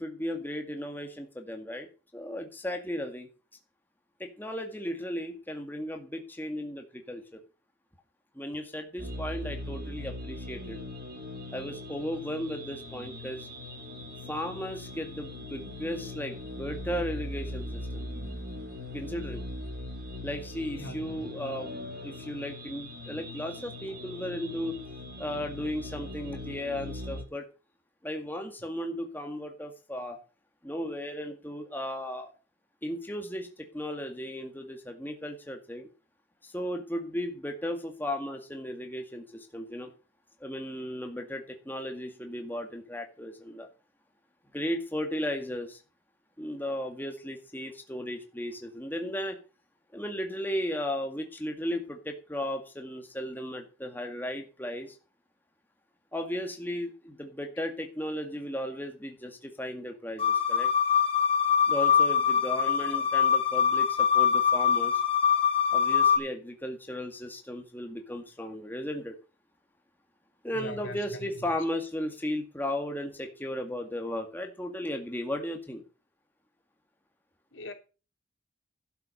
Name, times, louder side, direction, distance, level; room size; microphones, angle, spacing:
voice 1, 0.0-1.9 2.1-3.3 4.2-7.4 8.3-10.8 11.5-13.5 14.3-18.1 18.9-19.4 20.2-24.8 25.2-27.4 28.0-30.2 30.6-32.3 32.8-35.9 36.4-39.9 40.4-43.7 44.5-45.8 46.4-49.4 49.9-55.0 56.1-60.7 61.7-65.0 65.7-69.2 70.4-75.8, equal, 10° left, 2.0 m, -35 dB
sound 1, 9.0-27.2, left 1 dB, 50° right, 4.9 m, -40 dB
voice 2, 20.7-21.3 62.9-63.0 70.5-71.3 77.5-77.7, left 2 dB, 85° left, 3.3 m, -41 dB
sound 2, 60.2-66.2, left 7 dB, 30° left, 2.4 m, -24 dB
12.0 x 8.1 x 6.8 m
head